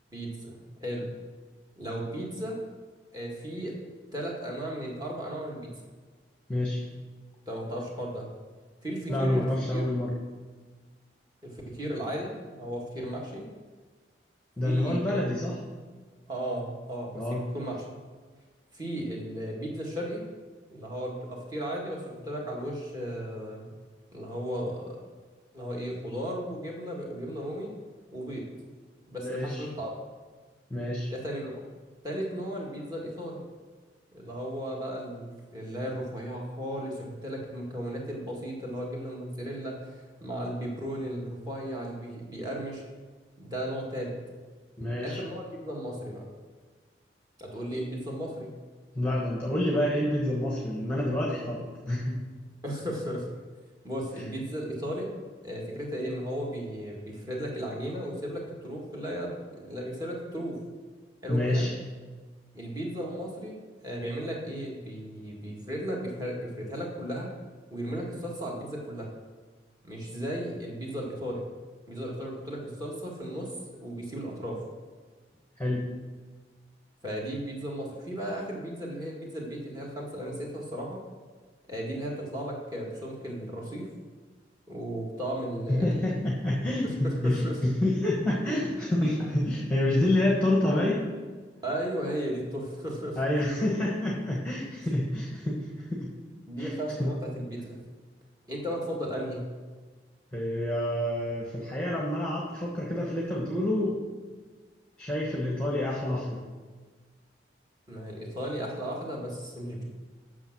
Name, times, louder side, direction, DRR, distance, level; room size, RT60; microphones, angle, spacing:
voice 1, 0.1-1.1 1.8-2.6 3.1-3.7 4.1-5.7 7.5-8.3 8.8-9.8 11.4-13.5 14.6-15.2 16.3-17.8 18.7-20.2 20.7-23.7 24.1-25.0 25.5-27.7 28.1-28.5 29.1-29.9 31.1-31.5 32.0-33.4 34.1-42.8 43.4-44.1 45.0-46.2 47.4-48.5 51.3-51.5 52.6-53.3 53.8-55.1 55.4-59.3 59.6-60.6 61.2-61.7 62.5-63.6 63.8-67.3 67.7-69.1 69.8-71.5 71.9-73.5 73.8-74.6 77.0-81.0 81.7-83.9 84.7-86.0 86.8-87.6 91.6-93.2 96.5-97.8 98.5-99.5 107.9-109.8, equal, 20° right, -2 dB, 1.9 m, -35 dB
voice 2, 6.5-6.8 9.1-10.1 14.6-15.6 17.1-17.4 29.2-29.6 30.7-31.1 44.8-45.2 48.9-52.2 61.3-61.8 75.6-75.9 85.7-91.1 93.2-96.1 96.6-97.1 100.3-104.0 105.0-106.4, left 1 dB, 5° left, -4 dB, 1.2 m, -28 dB
9.0 x 6.3 x 6.1 m, 1.4 s
head